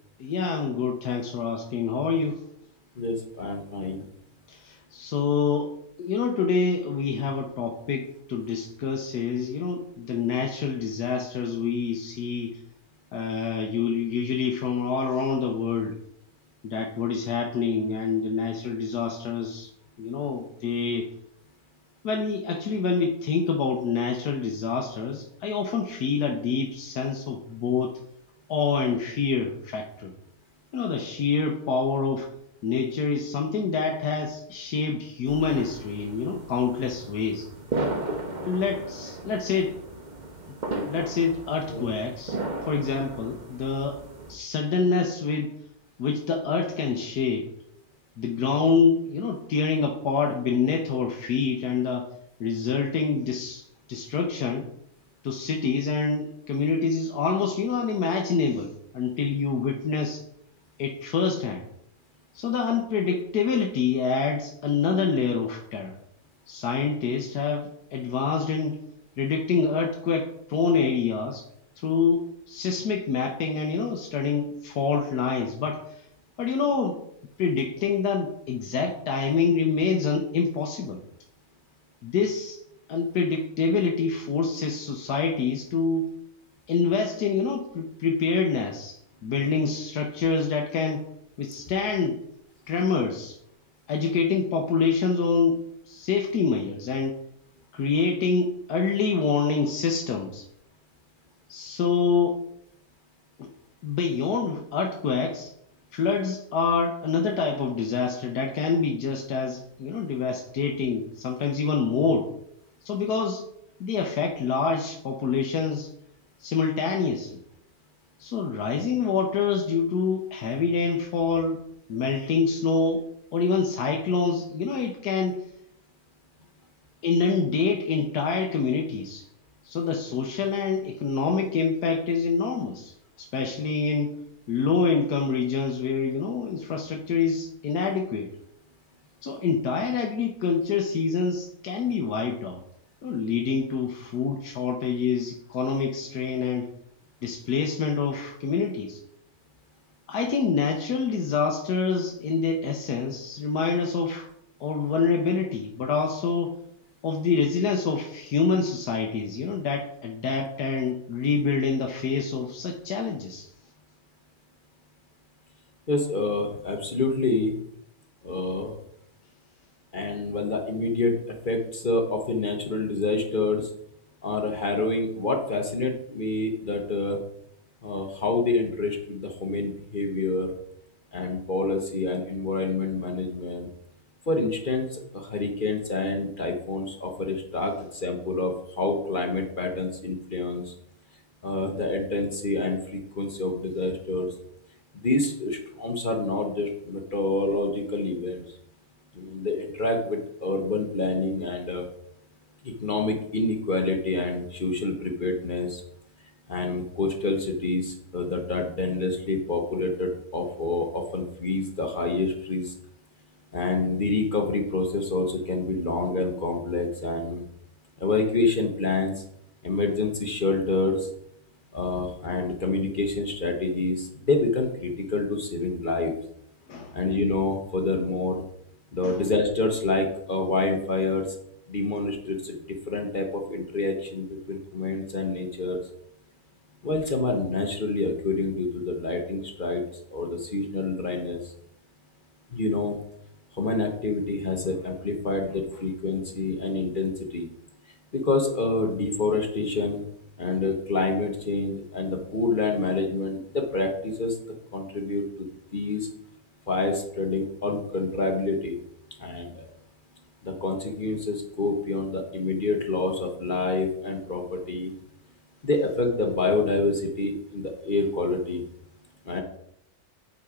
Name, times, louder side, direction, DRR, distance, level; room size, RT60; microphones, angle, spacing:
voice 1, 0.2-2.4 4.5-12.6 13.1-15.9 16.6-19.7 20.0-21.1 22.0-28.0 28.5-30.1 30.7-32.3 32.6-37.5 38.5-39.8 40.8-44.0 44.3-45.6 46.0-47.5 48.2-52.1 52.4-54.7 55.2-60.2 60.8-61.6 62.3-65.9 66.5-68.8 69.2-71.4 71.8-76.0 76.4-77.0 77.4-81.0 82.0-82.6 82.9-86.1 86.7-89.0 89.2-91.1 91.4-92.2 92.7-93.4 93.9-95.6 95.9-97.2 97.7-100.4 101.5-102.4 103.4-103.5 103.8-105.5 105.9-112.3 112.8-113.4 113.8-115.9 116.4-117.3 118.2-121.6 121.9-123.0 123.3-125.4 127.0-129.2 129.6-134.2 134.5-138.3 139.2-142.6 143.0-146.7 147.2-149.0 150.1-154.3 154.6-156.5 157.0-163.5 226.7-227.0 229.0-229.2 244.7-244.8, left 5 dB, 75° left, 2 dB, 1.3 m, -26 dB
voice 2, 3.0-4.0 41.7-41.9 165.9-167.5 168.2-168.7 169.9-171.2 171.4-173.7 174.2-177.2 177.8-180.5 181.1-183.7 184.3-190.7 191.4-194.3 195.0-198.5 199.1-201.9 202.6-205.8 206.5-212.7 213.5-217.4 218.0-219.1 219.6-221.1 221.7-226.1 226.9-228.4 228.9-231.3 231.7-232.6 232.9-235.8 236.8-239.8 240.1-241.4 242.5-243.0 243.6-247.5 248.1-250.0 250.4-254.4 254.7-256.1 256.7-258.8 259.2-259.7 260.4-264.9 265.6-268.6 269.3-269.4, left 3 dB, 40° left, 3 dB, 0.9 m, -27 dB
sound 1, 35.3-44.3, right 2 dB, 35° right, 1.0 m, -35 dB
8.6 x 4.1 x 4.9 m, 0.72 s
omnidirectional pair, 1.7 m